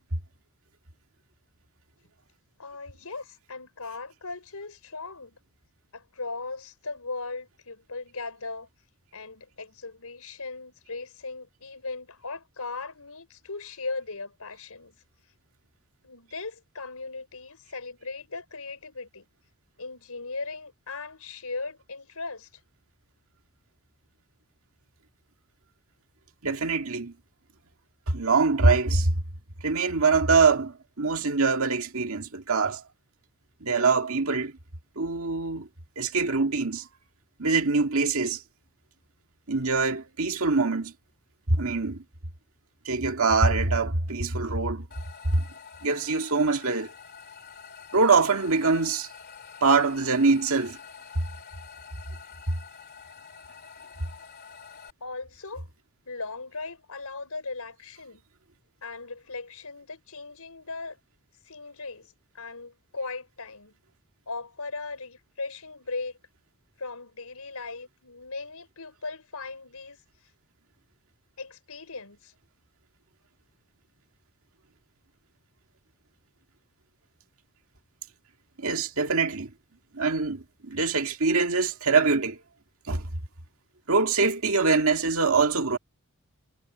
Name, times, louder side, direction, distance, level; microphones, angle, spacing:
voice 1, 2.6-5.4 5.9-8.7 9.1-15.0 16.0-19.3 19.8-22.5 55.0-55.7 56.0-58.2 58.8-61.0 61.4-63.8 64.3-66.2 66.8-70.0 71.4-72.3, left 3 dB, 85° left, 4.8 m, -38 dB
voice 2, 26.4-27.1 28.1-29.1 29.6-32.8 33.6-34.5 35.0-35.7 36.0-36.9 37.4-38.4 39.5-40.9 41.5-42.0 42.9-44.9 45.3-45.4 45.8-46.9 47.9-49.1 49.6-50.8 78.6-79.5 79.9-82.4 82.9-83.1 83.9-85.8, right 4 dB, 65° right, 2.2 m, -24 dB
sound 1, 44.9-54.9, left 6 dB, 45° left, 2.8 m, -47 dB
head